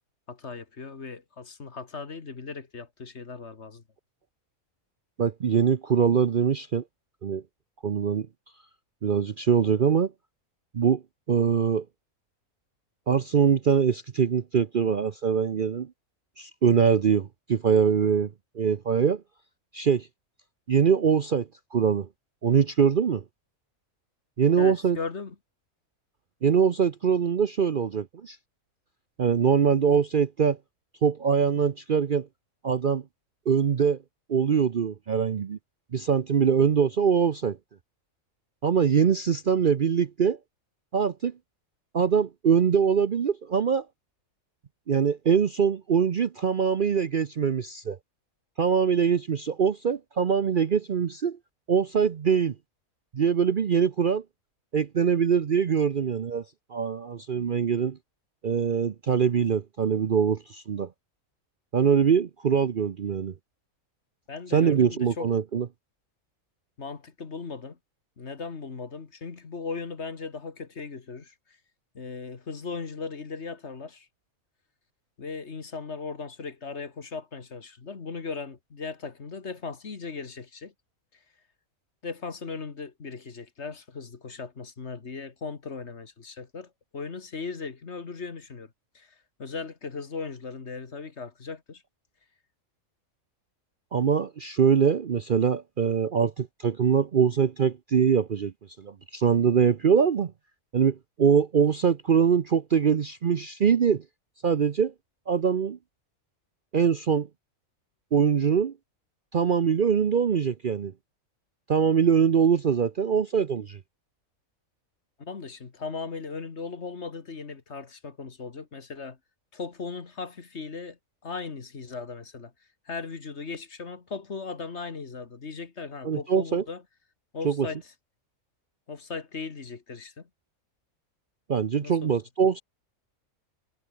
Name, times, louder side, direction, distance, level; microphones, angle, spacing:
voice 1, 0.3-3.8 24.6-25.4 64.3-65.3 66.8-67.8 68.2-71.3 71.9-74.1 75.2-80.7 82.0-91.8 115.2-119.2 119.5-121.0 121.2-122.5 122.9-126.8 127.3-127.9 128.9-130.3 131.8-132.1, left 4 dB, 50° left, 2.1 m, -38 dB
voice 2, 5.2-6.8 7.2-7.4 7.8-8.3 9.0-10.1 10.7-11.0 11.3-11.8 13.1-15.9 16.4-18.3 18.6-19.2 19.7-20.1 20.7-22.1 22.4-23.2 24.4-25.0 26.4-28.4 29.2-30.6 31.0-32.3 32.6-33.0 33.5-34.0 34.3-35.6 35.9-37.6 38.6-40.4 40.9-41.3 41.9-43.9 44.9-48.0 48.6-51.4 51.7-52.5 53.1-54.2 54.7-56.4 56.7-58.0 58.4-60.9 61.7-63.3 64.5-65.7 93.9-98.5 98.8-100.3 100.7-104.0 104.4-104.9 105.3-105.8 106.7-107.3 108.1-108.7 109.3-110.9 111.7-113.8 126.0-126.6 127.4-127.7 131.5-132.6, right 7 dB, 45° right, 0.7 m, -23 dB
omnidirectional pair, 1.5 m